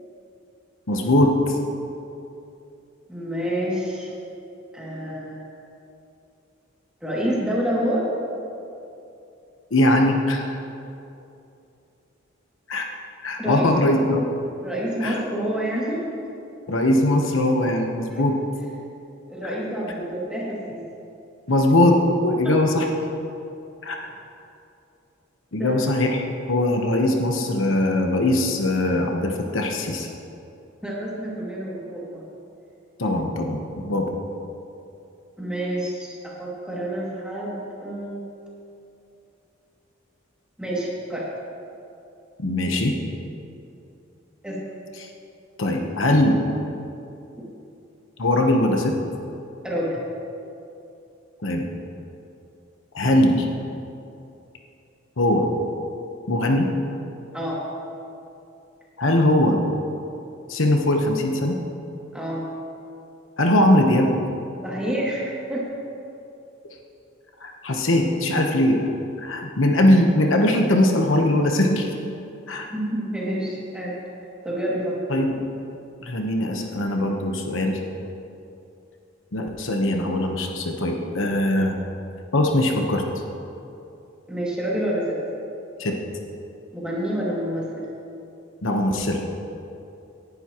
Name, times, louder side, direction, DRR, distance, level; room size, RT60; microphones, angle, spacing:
voice 1, 0.9-1.6 9.7-10.6 12.7-12.9 13.2-14.2 15.0-15.2 16.7-18.3 19.4-19.5 21.5-22.8 23.8-24.1 25.5-30.1 33.0-34.1 42.4-43.0 45.6-46.4 48.2-49.0 51.4-51.6 52.9-53.5 55.2-55.5 56.3-56.7 59.0-59.6 60.5-61.6 63.4-64.1 67.4-68.8 69.2-71.9 72.5-72.6 75.1-75.4 76.0-77.8 79.3-81.8 82.3-83.0 85.8-86.0 88.6-89.2, left 1 dB, 75° left, 2 dB, 1.1 m, -21 dB
voice 2, 3.1-4.1 4.7-5.4 7.0-8.1 13.4-13.7 14.6-16.0 18.1-18.2 19.3-20.8 25.6-25.8 30.8-32.2 35.4-38.2 40.6-41.2 44.4-44.6 47.3-47.4 49.6-50.0 57.3-57.6 62.1-62.4 64.6-65.7 72.7-73.9 74.4-75.0 84.3-85.2 86.7-87.9, equal, 5° right, -6 dB, 2.4 m, -28 dB
18.0 x 11.0 x 3.0 m, 2.7 s
head